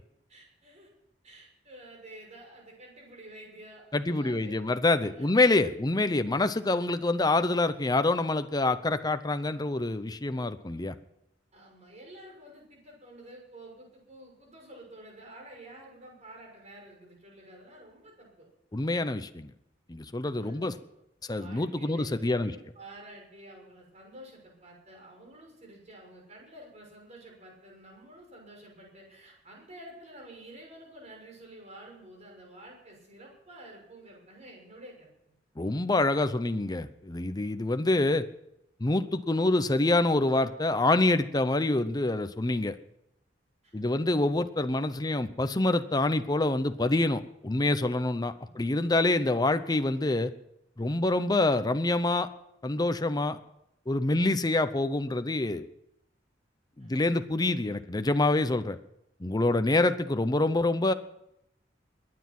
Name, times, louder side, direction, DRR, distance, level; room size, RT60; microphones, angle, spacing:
voice 1, 0.3-0.9 1.2-5.8 6.5-6.6 11.5-18.5 20.4-21.0 21.3-35.1 43.6-43.8 44.1-44.2 48.3-48.9 56.8-56.9 59.4-59.7, right 1 dB, 40° right, 0 dB, 6.1 m, -50 dB
voice 2, 3.9-10.9 18.7-19.5 19.9-20.8 21.3-22.5 35.6-38.2 38.8-42.8 43.7-50.3 50.8-52.3 52.6-53.4 53.9-55.7 56.8-58.8 59.2-60.9, left 2 dB, 20° left, 10 dB, 0.7 m, -26 dB
21.5 x 9.6 x 6.0 m, 0.81 s
head